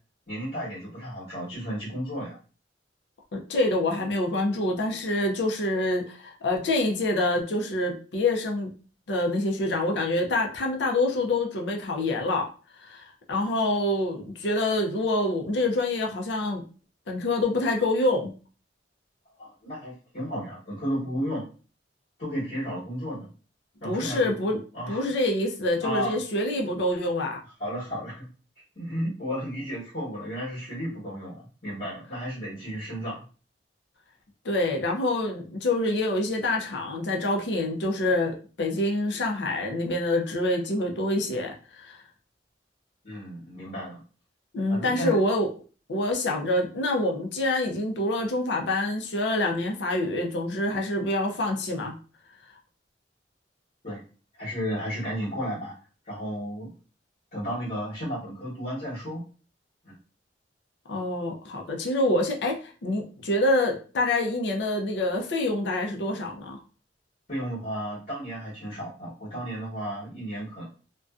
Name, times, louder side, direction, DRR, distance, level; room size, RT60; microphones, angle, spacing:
voice 1, 0.3-2.4 19.4-21.4 22.2-23.3 23.8-24.3 24.7-25.0 25.8-26.2 27.6-28.3 28.7-33.2 43.0-44.0 44.7-45.2 53.8-54.0 54.4-55.7 56.1-56.7 57.3-59.2 59.8-59.9 67.3-70.6, equal, 55° left, -9 dB, 1.1 m, -33 dB
voice 2, 3.3-8.7 9.1-12.5 12.8-16.6 17.1-18.3 23.8-24.6 24.9-27.4 34.4-42.0 44.5-45.5 45.9-51.9 60.9-66.6, left 1 dB, 70° left, 2 dB, 0.5 m, -26 dB
2.5 x 2.2 x 2.3 m, 0.38 s
head